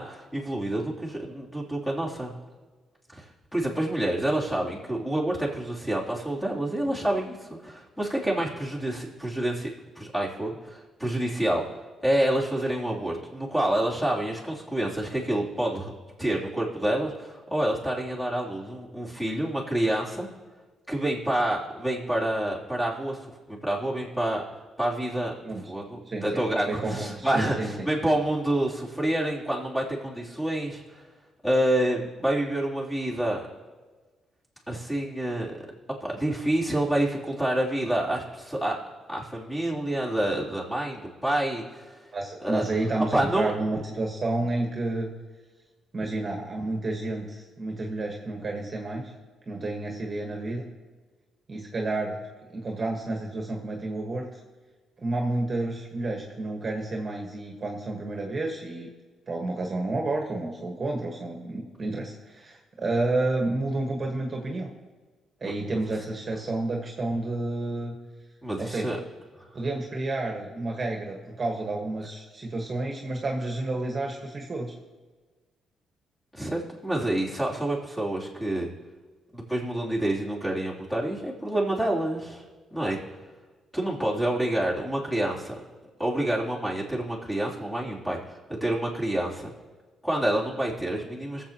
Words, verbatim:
evoluída do que, do, do que a nossa. Por exemplo, as mulheres, elas sabem que o aborto é prejudicial para a saúde delas, e elas sabem isso. Mas o que é que é mais prejudici prejudici ai, prejudicial? É elas fazerem um aborto, no qual elas sabem as consequências que aquilo pode ter no corpo delas, ou elas estarem a dar à luz um, um filho, uma criança, que vem para, vem para, para a rua, vem para a rua, vem para... para a vida, um sim, sim, sim, vem para o mundo sofrer, enquanto não vai ter condições, uh, vai viver uma vida assim, uh, opa, difícil, vai dificultar a vida às, à, à família, da, da mãe, do pai. Mas, mas aí estamos opa, a entrar não... numa situação em que, imagina, há muita gente, muitas mulheres que não querem ser mães, que não têm essa ideia na vida, e se calhar, encontrando-se nessa situação, cometem o aborto. Como há muitas mulheres que não querem ser mães e quando são a primeira vez e por alguma razão não abortam, ou são contra, ou são... não interessa, uh, mudam completamente de opinião. Aí temos essa exceção da questão de... Mas ou seja, podemos criar uma regra por causa de algumas situações, mas estamos a generalizar as situações todas. Certo, mas aí só, só há pessoas que depois mudam de ideias e não querem abortar, isso é problema delas, não é? Tu não podes obrigar uma criança, obrigar uma mãe a ter uma criança, uma mãe e um pai, a ter uma criança, quando ela não vai ter as mínimas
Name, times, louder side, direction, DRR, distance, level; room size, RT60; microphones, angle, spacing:
voice 1, 0.0-2.3 3.1-9.7 9.9-11.6 12.0-15.9 16.2-20.3 20.9-23.2 23.5-24.4 24.8-25.3 25.7-30.8 31.4-33.5 34.7-35.6 36.0-38.8 39.1-41.9 42.4-42.6 43.0-43.5 65.4-65.8 68.4-69.0 76.3-78.7 79.3-82.4 82.7-83.0 83.7-85.5 86.0-89.5 90.0-91.5, right 1 dB, 10° left, -5 dB, 3.1 m, -28 dB
voice 2, 26.1-26.4 26.7-27.9 42.1-45.1 45.9-49.1 49.5-50.6 51.5-52.2 52.5-54.2 55.0-58.9 59.3-64.7 65.4-67.9 68.6-69.0 69.5-74.7, right 2 dB, 35° right, 1 dB, 1.4 m, -30 dB
22.0 x 7.5 x 3.0 m, 1.3 s
cardioid pair, 90°, 0 cm